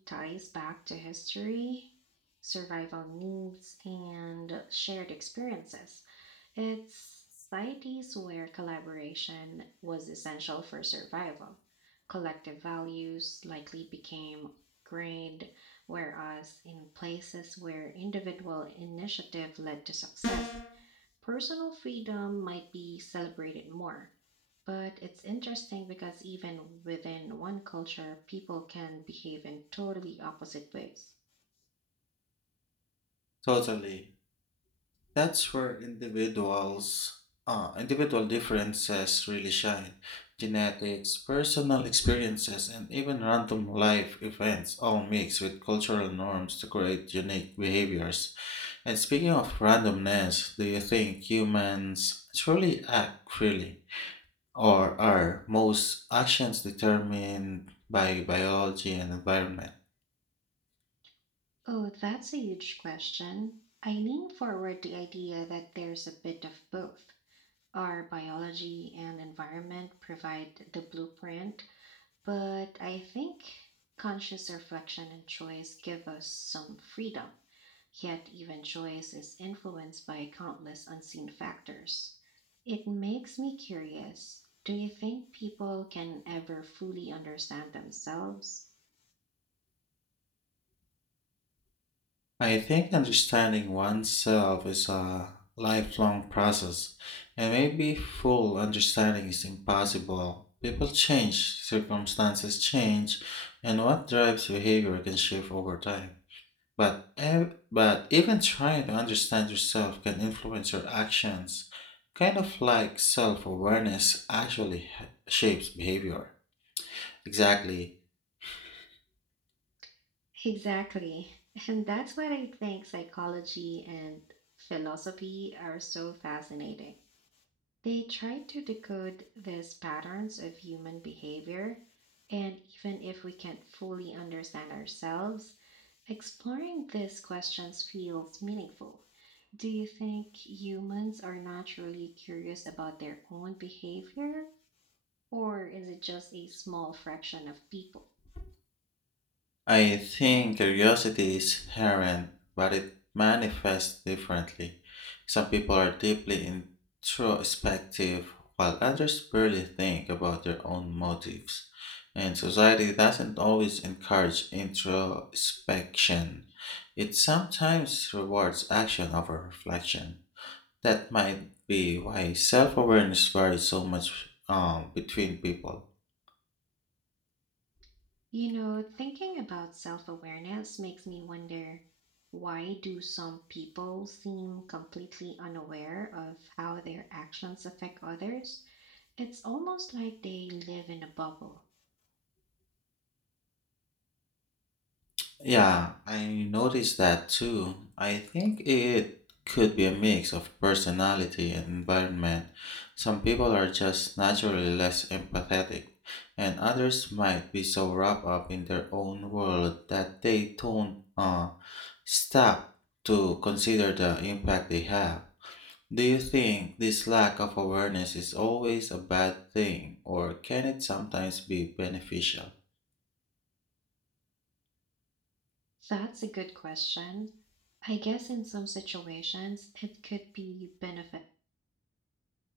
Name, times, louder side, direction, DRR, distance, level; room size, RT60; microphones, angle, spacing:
voice 1, 0.0-1.9 2.4-7.2 7.5-11.6 11.8-14.5 14.9-24.1 24.7-31.1 61.6-63.5 63.8-67.0 67.3-67.5 67.7-70.5 70.7-73.7 74.0-82.1 82.7-84.4 84.6-88.6 120.3-124.2 124.6-126.9 127.8-131.8 132.3-144.5 145.3-147.8 178.3-181.8 182.3-191.6 225.8-227.3 227.8-231.2, right 4 dB, 65° right, 2 dB, 0.3 m, -39 dB
sound 1, 20.2-20.8, left 1 dB, 75° left, 0.6 m, -35 dB
voice 2, 33.5-34.0 35.2-37.1 37.5-54.2 54.5-57.6 57.9-59.7 92.4-106.4 106.8-116.3 116.8-117.9 118.4-118.8 149.7-152.3 152.6-152.8 153.1-156.6 157.0-171.4 171.7-175.8 195.4-199.0 199.5-205.8 206.1-212.6 213.0-222.5, left 3 dB, 30° left, 6 dB, 0.3 m, -29 dB
5.9 x 2.1 x 2.4 m, 0.38 s
head